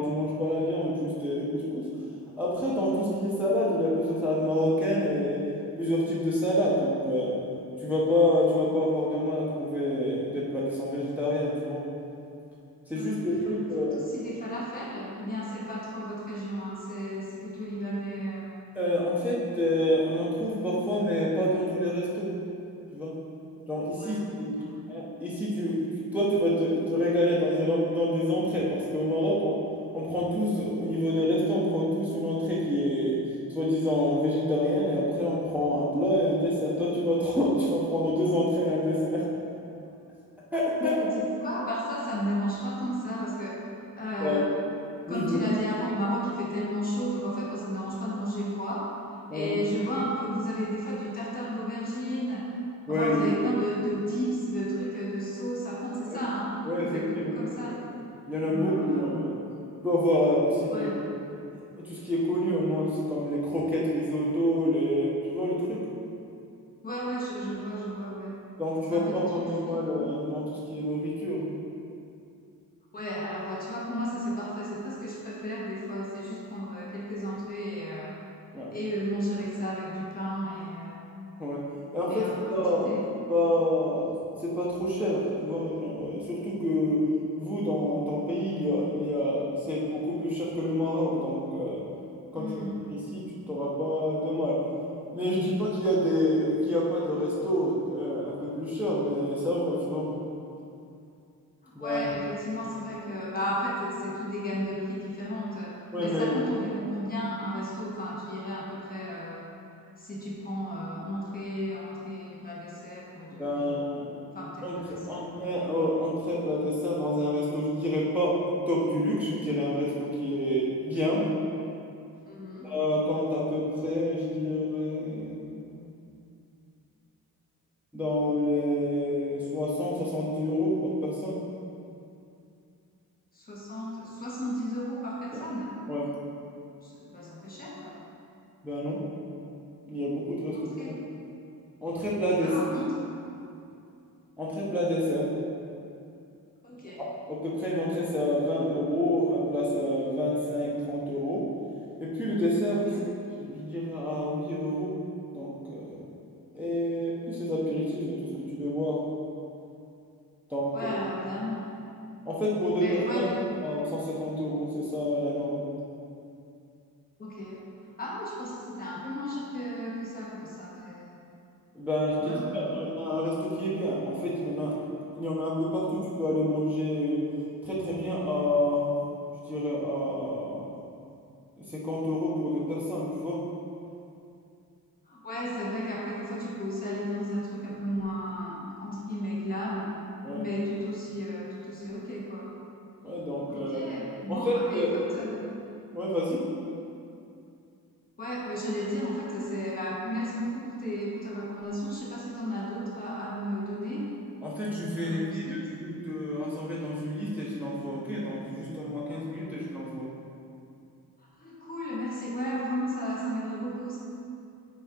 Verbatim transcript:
On mange pas la viande, juste des, des couscous. Après, dans tout ce qui est salade, il y a plusieurs salades marocaines et plusieurs types de salades. Donc, euh, tu vas pas, tu vas pas avoir de mal à trouver des plats qui sont végétariens, tu vois. C'est juste des trucs. C'est euh, aussi des falafels, ou bien c'est pas trop votre région, hein, c'est c'est plutôt libanais. euh. euh, en fait, euh, on en trouve parfois, mais pas dans tous les restos, tu vois. Genre Ouais, ici, on- ici tu, tu- toi, tu vas te, te régaler dans des, dans des entrées, parce qu'au Maroc, on, on prend tous, au niveau des restos, on prend tous une entrée qui est soi-disant végétarienne, et après on prend un plat et un dessert. Toi, tu vas, prendre- tu vas prendre deux entrées et un dessert. mais tu sais quoi, à part ça, ça me dérange pas tant que ça, parce que, Ouais. euh, Ni comme tu l'as dit avant, au Maroc, il fait tellement chaud, donc en fait, moi, ça me dérange pas de manger froid. Et Ouais. je vois un peu, vous avez des fois du tartare d'aubergine, enfin, vous avez Ouais, plein de, de dips, de trucs, de sauces à prendre, c'est ça, hein? ouais, Vous faites beaucoup comme effectivement. ça? Il y en a beaucoup. Genre, euh, tu peux avoir euh, aussi des, Ouais. tout ce qui est connu au monde, c'est comme les croquettes risotto, les, tu vois le truc. Ouais, ouais, je, je vois, je vois, ouais. Donc tu vas Bah, pas pas du tout avoir de mal aussi. euh, dans tout ce qui est nourriture. Ouais, alors euh, tu vois, pour moi, ça c'est parfait. C'est presque ce que je préfère des fois. C'est juste prendre euh, quelques entrées et, euh, Ouais. et euh, manger avec ça, avec du pain et, euh, Ouais. Et en et fait, c'est euh, pas, profiter. c'est pas, c'est pas trop cher, tu vois. Genre, euh, surtout que vous, dans ton pays, il y a, il y a, c'est beaucoup plus cher que le Maroc. Donc, euh, quand tu Hmm. viens ici, tu t'auras pas de mal. Mais je dis pas qu'il y a des, qu'il y a pas de resto euh, un peu plus cher, mais ça va, tu vois. Ouais, Ben, effectivement, c'est vrai que bah après t- c'est tout des gammes de prix différentes. ouais, Mais ça mais compte environ combien un resto? Enfin, tu dirais à peu près euh, si tu prends euh, entrée, entrée, plat, dessert pour du, ben, enfin peut-être plat, entre, dessert. entrée, euh, entrée, plat, dessert dans un resto, je dirais pas top du luxe, je dirais un resto qui est bien. Mhm. Ça compte à peu près, je dirais, dans les soixante soixante-dix euros par personne. soixante, soixante-dix euros par personne? Ouais, C'est- Bah ça fait cher quoi. ben non, il y a beaucoup de restos qui font. Entrée. Entrée, plat, dessert. Ah, entre. Entrée, plat, dessert. Ok. À peu près, une entrée, c'est à vingt euros, un plat, c'est à vingt-cinq trente euros. Et puis le dessert, c'est, Ok. je dirais, à huit euros. Donc, euh, et plus les apéritifs et tout ce que tu veux boire. Donc, Ouais, euh, alors évidemment. en fait, pour deux Mais ouais, personnes, du à cent cinquante euros, c'est ça la norme. Ok. Ah ouais, je pensais que c'était un peu moins cher que, que ça comme ça, mais Ben, je t'ai ouais, dit, ouais. un, un resto qui est bien. En fait, il y en a, il y en a un peu partout. Tu peux aller manger très très bien à, je dirais, à cinquante euros pour deux personnes, tu vois. Ouais, c'est vrai qu'après, des fois, tu peux aussi aller dans un truc un peu moins, entre guillemets, glam, Ouais, mais tout aussi, euh, tout aussi ok, quoi. ouais, donc, Ok. euh, en Bon, fait, bah euh, écoute, ouais, vas-y. ouais, ouais, j'allais dire, en fait, c'est, bah, merci beaucoup pour tes, pour tes recommandations. Je sais pas si tu en as d'autres à, à me donner En fait, je vais tout de essayer de suite. tout euh, rassembler dans une liste et je te l'envoie, ok? Donc, juste donne-moi quinze minutes et je te l'envoie. Cool, merci. Ouais, vraiment, ça, ça m'aiderait beaucoup.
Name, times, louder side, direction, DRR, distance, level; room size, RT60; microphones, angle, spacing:
voice 1, 0.0-1.9 2.4-5.4 5.8-7.4 7.8-11.8 12.9-14.1 18.7-22.3 22.9-23.1 23.7-24.6 24.9-25.9 26.1-29.6 29.9-33.2 33.5-39.3 40.5-40.9 44.2-44.4 45.1-45.4 49.3-49.5 52.9-53.2 56.1-56.2 56.6-57.3 58.3-59.3 59.8-60.9 61.8-65.8 68.6-71.4 78.5-78.7 81.4-81.7 81.9-82.9 83.3-87.0 87.4-91.8 92.3-92.6 92.9-93.2 93.5-94.6 95.1-100.1 101.7-102.1 105.9-106.4 113.4-114.1 114.6-114.8 115.1-118.4 118.7-121.3 122.6-125.4 125.7-125.9 127.9-131.4 135.3-135.4 135.9-136.1 138.6-139.0 139.9-140.6 140.9-141.0 141.8-142.5 144.4-145.3 147.0-151.4 152.0-152.9 153.4-154.9 155.3-156.0 156.5-159.0 160.5-160.9 162.2-163.3 163.6-165.6 171.7-174.8 175.1-177.2 177.6-178.9 179.5-180.6 181.7-183.4 190.2-190.4 193.0-193.8 194.3-194.9 195.9-196.5 204.4-210.1, left 1 dB, 5° right, -8 dB, 1.0 m, -28 dB
voice 2, 12.9-13.5 13.9-18.5 24.0-24.2 24.6-24.8 40.8-43.6 44.0-44.5 45.1-48.9 49.3-52.5 52.9-57.8 58.5-59.2 60.7-61.0 66.8-68.3 68.9-69.8 72.9-78.2 78.7-81.1 82.1-83.1 92.3-92.8 101.6-109.4 110.0-113.8 114.3-115.5 122.3-122.7 133.3-135.7 136.8-138.0 140.5-141.0 142.4-143.0 146.6-147.0 152.8-153.1 160.7-161.6 162.8-163.5 167.2-167.6 168.0-171.2 172.2-172.8 185.1-189.9 190.3-192.5 193.5-194.9 195.1-195.5 198.2-204.0 205.0-205.7 211.4-214.0, equal, 25° left, -5 dB, 1.0 m, -33 dB
8.6 x 4.5 x 3.5 m, 2.5 s
wide cardioid pair, 160°, 37 cm